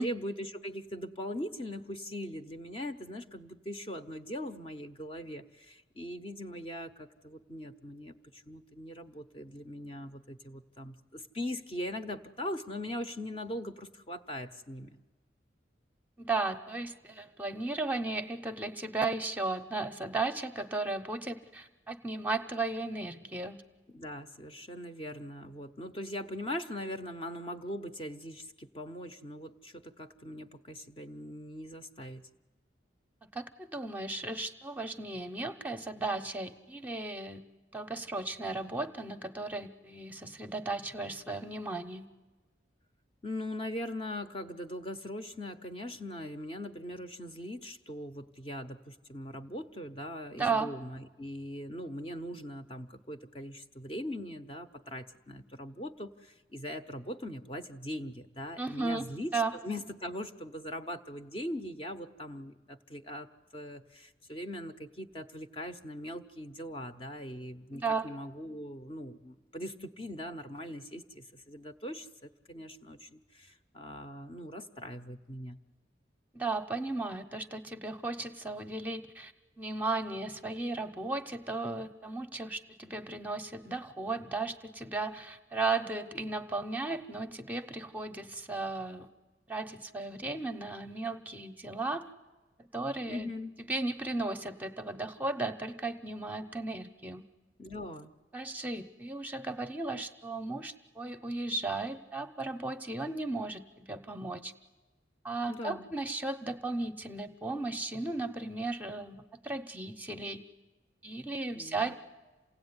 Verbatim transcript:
требует еще каких-то дополнительных усилий, для меня это, знаешь, как будто еще одно дело в моей голове. И, видимо, я как-то вот нет, мне почему-то не работает для меня вот эти вот там с списки. Я иногда пыталась, но меня очень ненадолго просто хватает с ними. Да, то есть, э, планирование- это для тебя еще одна задача, которая будет отнимать твою энергию. Да, совершенно верно. Вот. Ну, то есть я понимаю, что, наверно, оно могло бы теоретически помочь, но вот чё-то как-то мне пока себя н не заставить. А как ты думаешь, э, что важнее: мелкая задача или долгосрочная работа, на которой ты сосредотачиваешь свое внимание? Ну, наверно, когда долгосрочная, конечно. И меня, например, очень злит, что вот я, допустим, работаю, да, из Да. дома, и, ну, мне нужно там какое-то количество времени, да, потратить на эту работу, и за эту работу мне платят деньги, да. И меня Мгм. злит, что Да. вместо того, чтобы зарабатывать деньги, я вот там откли от э, всё время на какие-то отвлекаюсь на мелкие дела, да, и никак не Да. могу, ну, приступить, да, нормально сесть и сосредоточиться. Это, конечно, очень, а, ну, расстраивает меня. Да, понимаю то, что тебе хочется уделить внимание своей работе, то тому, чё что тебе приносит доход, да, что тебя радует и наполняет, но тебе приходится тратить свое время на мелкие дела, которые Мгм. тебе не приносят этого дохода, а только отнимают энергию. Да. Скажи, ты уже говорила, что муж твой уезжает, да, по работе, и он не может тебе помочь. А Да. как насчет дополнительной помощи, ну, например, э, от родителей или М. взять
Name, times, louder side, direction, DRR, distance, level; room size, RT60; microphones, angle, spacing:
voice 1, 0.0-15.0 23.9-32.2 43.2-75.6 93.1-93.5 97.6-98.1 105.5-105.9 111.5-112.0, left 1 dB, 30° left, 7 dB, 0.9 m, -41 dB
voice 2, 16.2-23.6 33.3-37.4 37.7-42.1 50.4-50.7 58.6-59.1 59.3-59.5 67.7-68.1 76.3-79.3 79.6-89.1 89.5-92.1 92.7-93.3 93.7-97.2 98.3-104.5 105.2-110.5 111.0-112.0, right 3 dB, 10° right, 6 dB, 0.8 m, -35 dB
28.0 x 17.0 x 9.7 m, 1.2 s
head